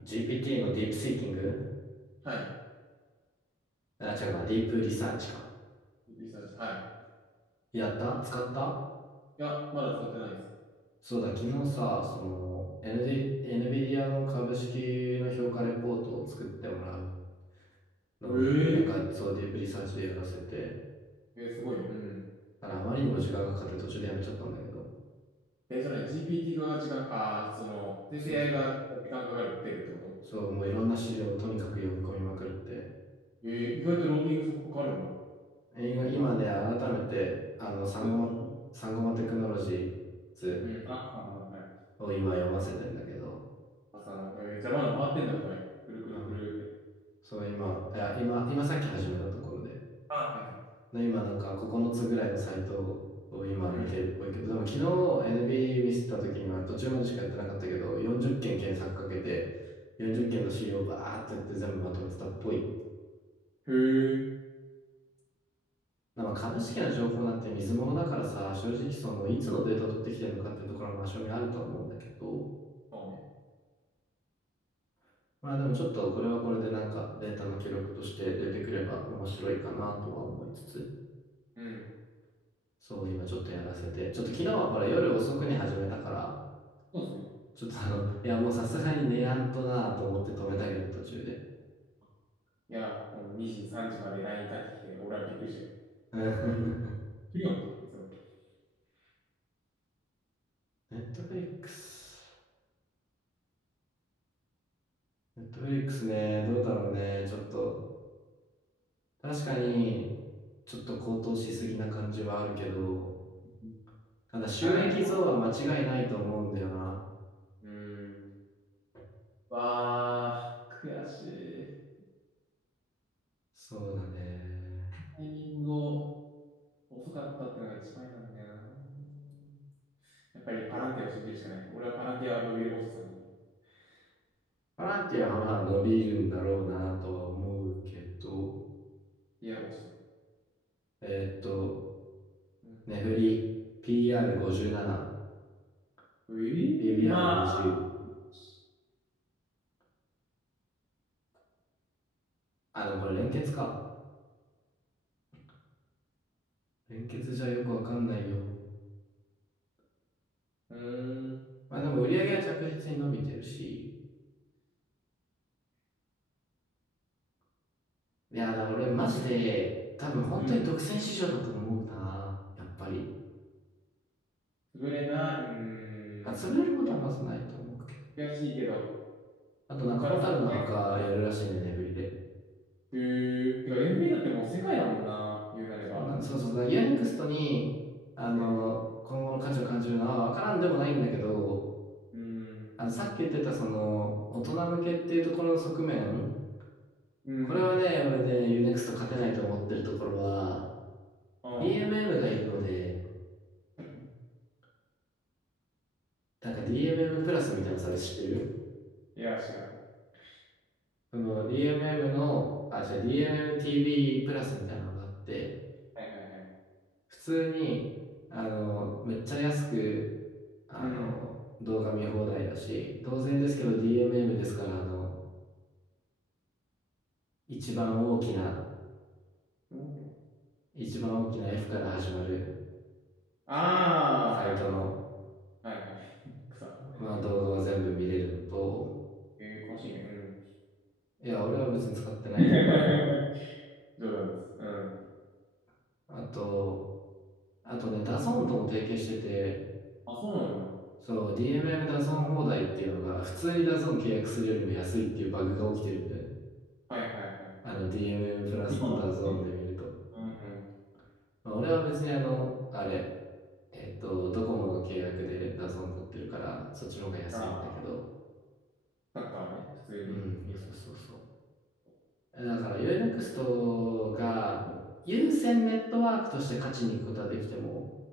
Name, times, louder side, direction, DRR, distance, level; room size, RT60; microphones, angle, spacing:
voice 1, 0.1-1.7 4.0-5.4 7.7-8.7 11.0-17.1 18.2-20.7 22.6-24.9 28.1-28.4 30.2-32.8 35.7-38.3 38.7-39.9 40.4-40.6 42.0-43.4 46.1-46.4 47.3-49.7 50.9-53.0 53.3-59.4 60.0-62.6 66.2-72.4 75.4-80.9 82.9-86.3 87.6-91.3 96.1-96.9 100.9-102.3 105.4-107.8 109.2-110.1 110.7-113.1 114.3-117.0 123.6-125.0 134.8-138.5 141.0-141.8 142.9-143.4 143.8-145.1 146.8-147.7 152.7-153.7 156.9-158.6 161.7-163.9 168.3-169.7 170.0-173.0 176.2-177.8 179.7-182.1 185.9-187.7 188.2-191.6 192.8-196.3 197.5-200.6 201.6-203.0 206.4-208.5 211.1-215.5 217.2-217.9 218.3-220.1 220.7-225.1 227.5-228.6 230.7-232.5 234.4-234.9 236.8-238.9 241.2-242.7 246.1-246.8 247.6-249.6 251.1-256.3 257.6-259.9 261.4-263.0 263.7-268.0 270.0-271.2 272.3-274.6 275.0-277.8, right 1 dB, 15° left, -7 dB, 2.2 m, -32 dB
voice 2, 6.2-6.8 9.4-10.4 18.2-18.9 21.4-22.2 25.7-30.1 33.4-35.1 36.0-36.2 38.0-38.1 40.6-41.6 43.9-45.6 45.9-46.5 50.1-50.5 53.7-53.8 60.1-60.4 63.7-64.2 72.9-73.2 81.6-81.8 86.9-87.3 92.7-95.7 96.4-96.6 97.3-98.0 113.6-113.7 114.6-115.1 117.6-118.3 119.5-121.7 125.1-126.0 126.9-129.5 130.5-133.3 139.4-139.7 142.6-142.8 146.3-147.7 148.3-148.5 160.7-161.4 170.3-170.5 174.7-176.5 176.8-176.9 178.2-178.8 180.0-180.2 180.5-180.6 181.0-181.1 182.9-186.0 188.3-188.4 192.1-192.7 197.2-197.7 201.4-201.7 203.8-204.0 209.2-209.6 210.2-210.4 215.9-216.4 220.8-221.2 229.7-230.1 233.5-234.6 235.6-236.1 236.6-236.7 239.4-240.3 242.3-243.5 244.0-244.9 250.1-250.7 256.9-257.7 258.7-259.4 260.1-260.6 267.3-267.8 269.1-270.2 270.4-270.6, equal, 15° right, -9 dB, 1.4 m, -33 dB
9.3 x 4.2 x 3.6 m, 1.4 s
head